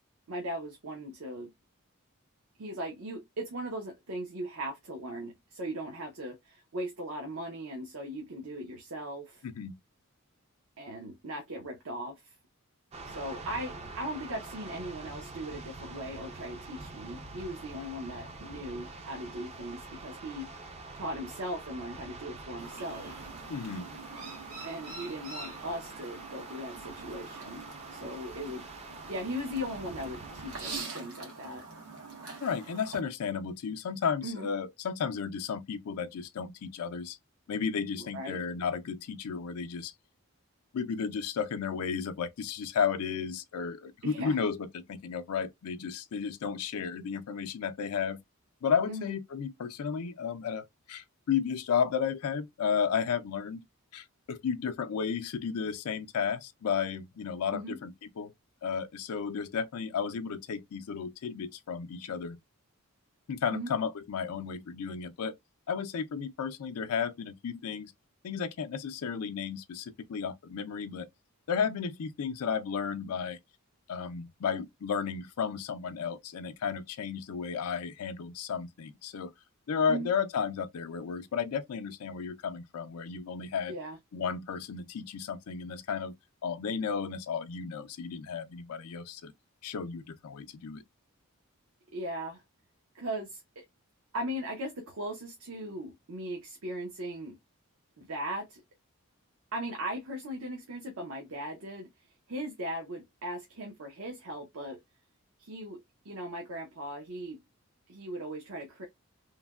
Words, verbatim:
my dad was wanting to, he's like, you, it's one of those things you have to learn so you don't have to waste a lot of money and so you can do it yourself mm-hmm. and not get ripped off. So I, I don't think I've seen anyone else do it a different way or try to teach me. He was the only one that knew how to do things because he taught himself and learned how to do it for himself. Mm-hmm. And he didn't want us to go through that situation. So it would, yeah, he was the only one that would teach us things like that. Right, and that's understandable too. Sometimes, mm-hmm. uh, sometimes there are just some people that just don't teach others. Maybe they just think right. they're not a good teacher, or they just maybe they're just stuck in their ways of like, this is just how it is, or who, yeah. who knows what they're thinking of, right? They just they just don't share the information that they have. But I would mm-hmm. say for me personally, um, at a previous job that I've had, uh, I have learned a few different ways to do the same task by, you know, a lot of mm-hmm. different people. Uh, so there's definitely, I was able to take these little tidbits from each other and kind of mm-hmm. come up with my own way for doing it. But I would say for me personally, there have been a few things, things I can't necessarily name specifically off of memory, but there have been a few things that I've learned by, um, by learning from someone else, and it kind of changed the way I handled some things. So there are, mm-hmm. there are times out there where it works, but I definitely understand where you're coming from, where you've only had yeah. one person to teach you something, and that's kind of all they know, and that's all you know. So you didn't have anybody else to show you a different way to do it. Yeah, because, I mean, I guess the closest to me experiencing that, I mean, I personally didn't experience it, but my dad did. His dad would ask him for his help, but he, you know, my grandpa, he, he would always try to cri-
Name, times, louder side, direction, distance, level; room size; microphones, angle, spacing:
voice 1, 0.3-1.5 2.6-9.5 10.8-12.3 13.0-23.3 24.6-27.6 27.9-28.7 29.1-31.6 34.2-34.5 37.9-38.4 44.0-44.4 48.9-49.1 57.5-57.8 63.5-63.7 79.9-80.1 83.7-84.0 91.9-92.4 92.9-93.6 94.1-97.4 98.0-98.6 99.5-101.9 102.3-104.8 105.4-107.4 107.9-108.9, equal, 70° right, 0.7 m, -38 dB
voice 2, 9.4-9.8 23.5-23.9 32.4-37.2 37.5-39.9 40.7-48.2 48.6-53.6 53.9-58.3 58.6-62.4 63.3-65.3 65.7-67.9 68.2-71.1 71.5-73.4 73.9-79.3 79.7-83.7 84.1-86.1 86.4-89.3 89.6-90.8, left 6 dB, 85° left, 0.4 m, -33 dB
sound 1, 12.9-30.8, right 3 dB, 30° right, 0.4 m, -46 dB
Chirp tweet, 22.6-33.0, right 4 dB, 85° right, 1.2 m, -45 dB
3.2 x 2.1 x 2.3 m
head